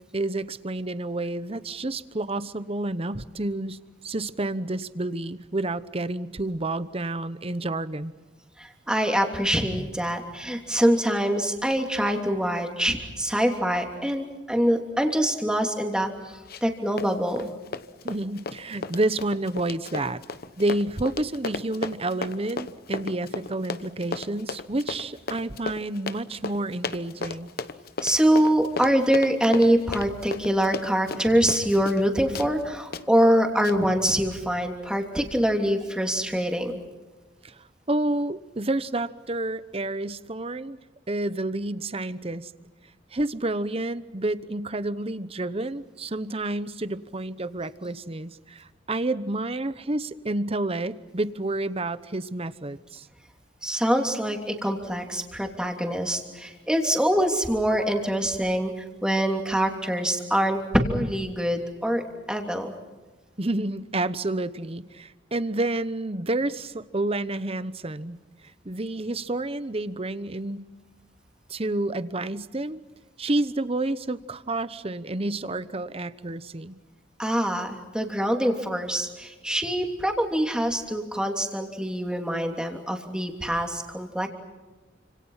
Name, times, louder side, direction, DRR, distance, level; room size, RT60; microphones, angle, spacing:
voice 1, 0.1-8.1 18.0-20.2 20.6-27.5 37.4-40.8 41.1-42.5 43.1-53.1 63.4-68.2 68.6-70.6 71.5-72.8 73.2-76.7, right 2 dB, 30° right, 14 dB, 1.0 m, -29 dB
voice 2, 8.6-17.5 28.0-36.7 53.6-62.0 62.3-62.7 77.2-84.3, equal, 5° right, 3 dB, 3.1 m, -24 dB
Run, 16.5-16.7 17.0-32.1 32.4-32.5 32.9-33.0 33.6-33.8, left 3 dB, 55° left, 1.0 m, -34 dB
29.5 x 27.0 x 5.7 m, 1.2 s
head